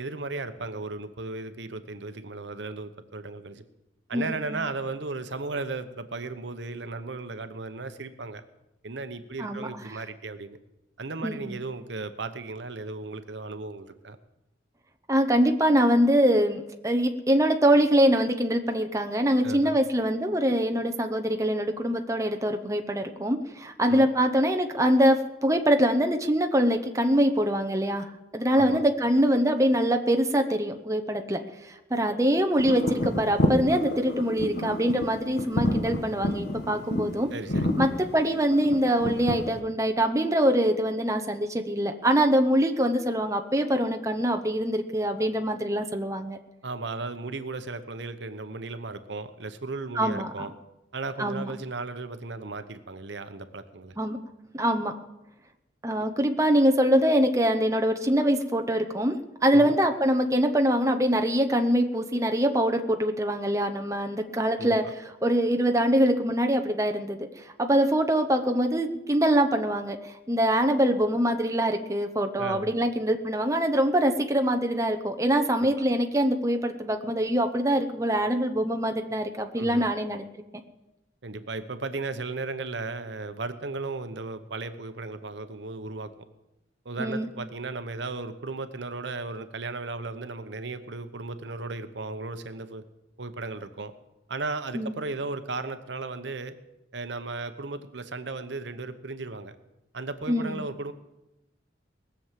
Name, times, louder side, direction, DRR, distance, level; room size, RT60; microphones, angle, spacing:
voice 1, 0.0-3.6 4.1-8.4 8.8-10.6 11.0-14.2 19.4-19.8 23.9-24.1 28.5-28.8 37.3-37.7 46.6-50.5 50.9-53.9 59.5-59.8 64.6-64.9 72.4-72.7 75.6-75.8 79.6-79.9 81.2-86.1 86.8-92.8 93.2-93.9 94.3-96.5 96.9-99.6 99.9-100.9, right 3 dB, 70° right, 10 dB, 0.9 m, -35 dB
voice 2, 4.1-4.7 9.4-9.7 11.2-11.6 15.1-37.3 37.8-46.4 49.9-50.5 51.2-51.5 54.0-54.2 54.5-54.9 55.8-64.8 65.2-80.2 87.0-87.3 94.7-94.9 100.3-100.6, equal, 15° right, 5 dB, 0.8 m, -24 dB
sound 1, 32.6-39.6, left 1 dB, 50° left, 1.5 m, -29 dB
19.5 x 7.1 x 7.5 m, 0.94 s
head